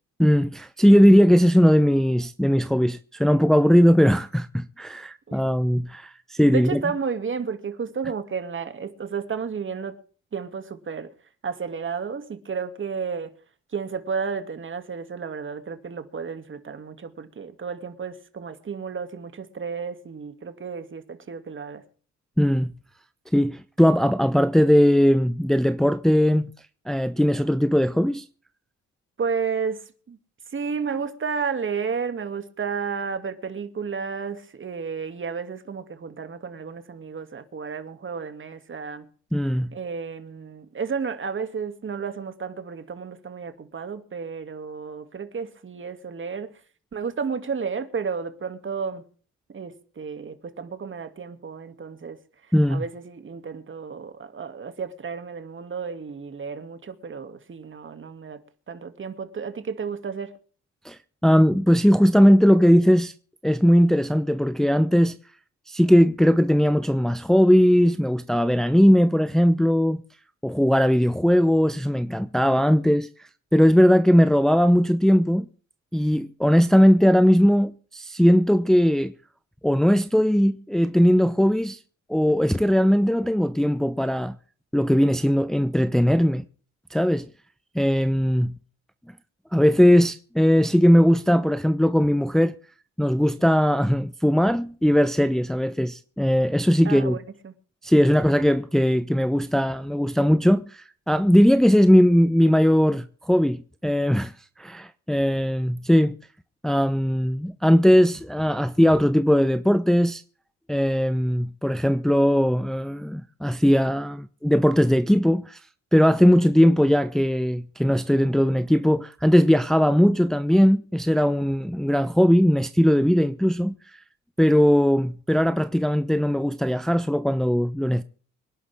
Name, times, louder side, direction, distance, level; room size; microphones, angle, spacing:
voice 1, 0.2-6.8 22.4-22.7 23.3-26.5 26.9-28.2 39.3-39.7 52.5-52.8 60.8-63.1 63.4-65.2 65.7-70.0 70.4-73.1 73.5-75.5 75.9-79.1 79.6-81.8 82.1-84.4 84.7-86.4 86.9-87.3 87.7-88.5 89.5-92.5 93.0-97.2 97.8-104.3 104.6-106.2 106.6-110.2 110.7-115.6 115.9-123.7 124.4-128.0, equal, ahead, 0.8 m, -19 dB
voice 2, 6.5-10.0 10.3-11.1 11.4-13.3 13.7-21.8 29.2-30.2 30.5-39.1 39.7-46.6 46.9-49.0 49.5-52.2 52.7-60.3 96.8-97.5, right 6 dB, 40° right, 2.6 m, -32 dB
25.5 x 11.0 x 3.6 m
cardioid pair, 90°, 30 cm